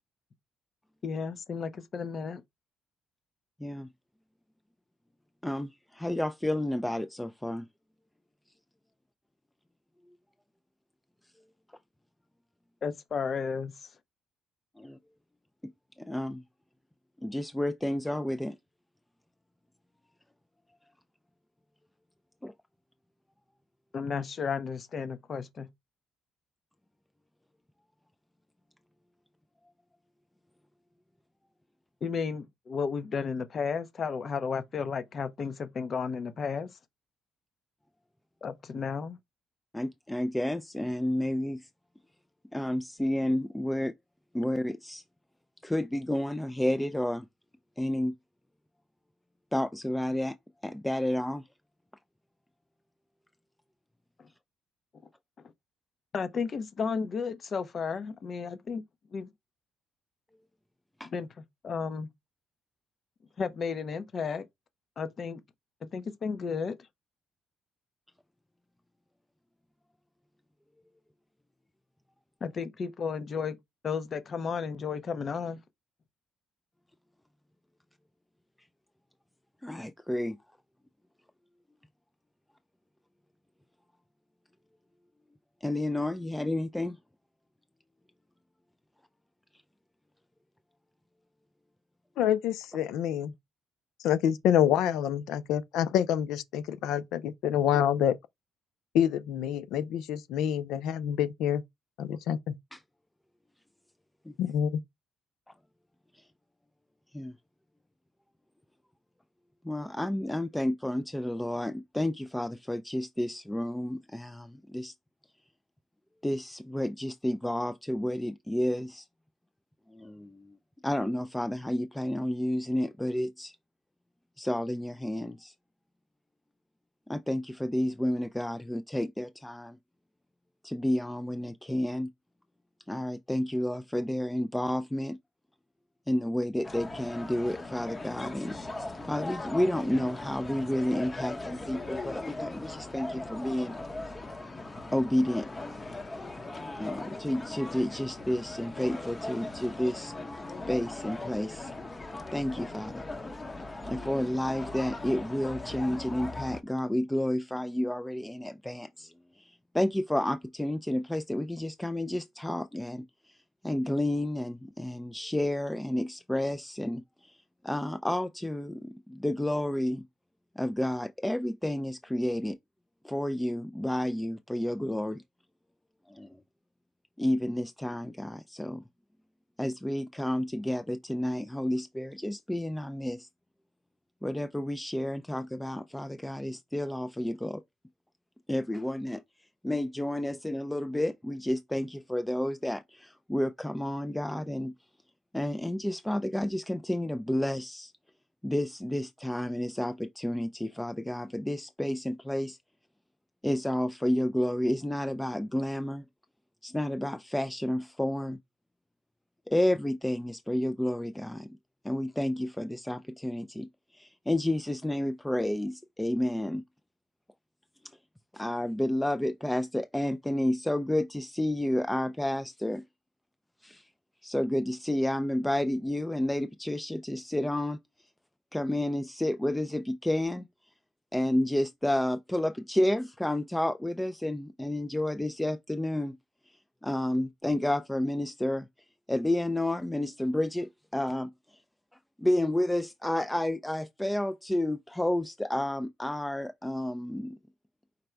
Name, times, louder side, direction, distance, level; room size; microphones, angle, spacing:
voice 1, 1.0-2.4 12.8-13.9 23.9-25.7 32.0-36.7 38.4-39.2 54.2-54.3 56.1-58.8 59.1-59.3 61.0-62.1 63.4-64.5 65.0-65.4 65.9-66.8 72.4-73.6 73.8-75.6, left 5 dB, 50° left, 0.7 m, -33 dB
voice 2, 5.4-7.7 14.8-15.0 16.0-16.4 17.2-18.6 22.4-22.5 39.7-41.7 42.5-43.9 44.3-45.0 45.6-47.3 47.8-48.1 49.5-50.4 50.6-51.4 61.0-61.1 79.6-80.4 85.6-87.0 102.7-102.8 104.3-104.4 107.1-107.3 109.6-114.9 116.2-119.1 119.9-120.6 120.8-123.5 124.4-125.5 127.1-129.8 130.6-132.1 132.9-135.2 136.1-138.6 139.0-143.8 144.9-145.5 146.8-150.1 150.7-151.7 152.3-153.0 153.9-159.1 159.4-163.1 163.6-167.0 167.6-170.0 170.6-172.6 173.0-175.2 176.1-176.4 177.2-178.8 179.6-183.3 184.2-187.6 188.5-189.2 189.6-194.7 195.3-197.9 198.4-202.6 203.4-206.0 206.6-208.4 209.5-211.6 211.8-213.7 213.9-216.6 218.3-222.8 223.6-223.8 224.2-227.8 228.5-230.4 231.1-236.2 236.8-238.7 239.1-241.3 242.2-247.4, left 1 dB, 5° left, 0.3 m, -30 dB
voice 3, 92.2-93.3 94.0-98.1 98.9-101.6 102.0-102.5 104.4-104.8, left 10 dB, 90° left, 0.5 m, -27 dB
sound 1, 136.6-156.6, left 2 dB, 25° left, 0.8 m, -39 dB
5.1 x 2.2 x 4.4 m
cardioid pair, 90°, 0 cm